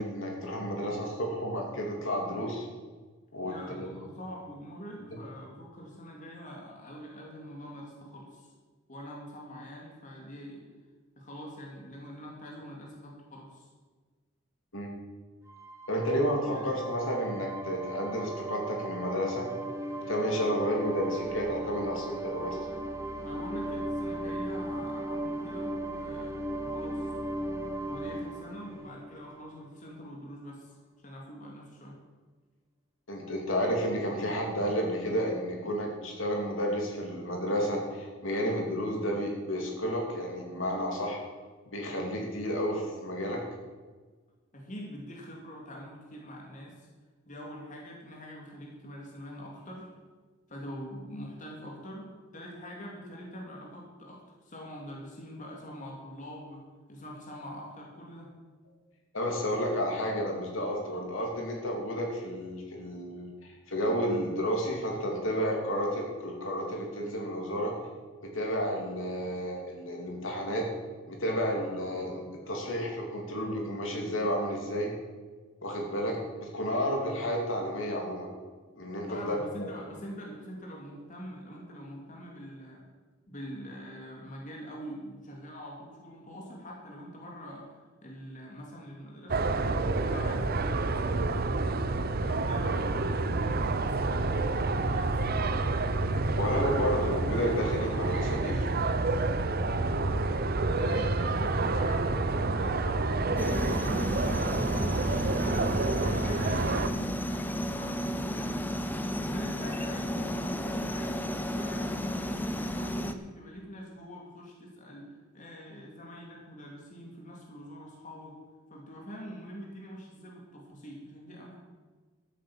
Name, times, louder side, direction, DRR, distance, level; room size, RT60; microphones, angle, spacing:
voice 1, 0.0-2.7 3.3-4.0 14.7-14.9 15.9-19.5 20.1-22.6 33.1-41.2 41.7-43.4 59.1-67.7 68.2-70.7 71.1-74.9 75.6-78.3 78.8-79.3 96.4-98.7 109.2-109.4, equal, 80° left, 0 dB, 3.2 m, -31 dB
voice 2, 3.5-8.5 8.9-10.6 11.2-13.7 16.5-16.6 23.2-27.1 27.9-30.8 31.0-32.0 44.5-46.9 47.3-49.9 50.5-56.6 56.9-58.3 79.1-82.9 83.3-91.1 92.2-95.9 100.7-105.6 106.0-108.8 109.3-118.4 118.7-121.6, equal, 40° left, -1 dB, 2.5 m, -44 dB
sound 1, 15.5-29.9, right 1 dB, 15° right, 1.7 m, -37 dB
sound 2, 89.3-106.9, right 3 dB, 50° right, 0.8 m, -28 dB
sound 3, 103.4-113.1, equal, 10° left, 0.7 m, -33 dB
13.0 x 8.0 x 7.4 m, 1.4 s
head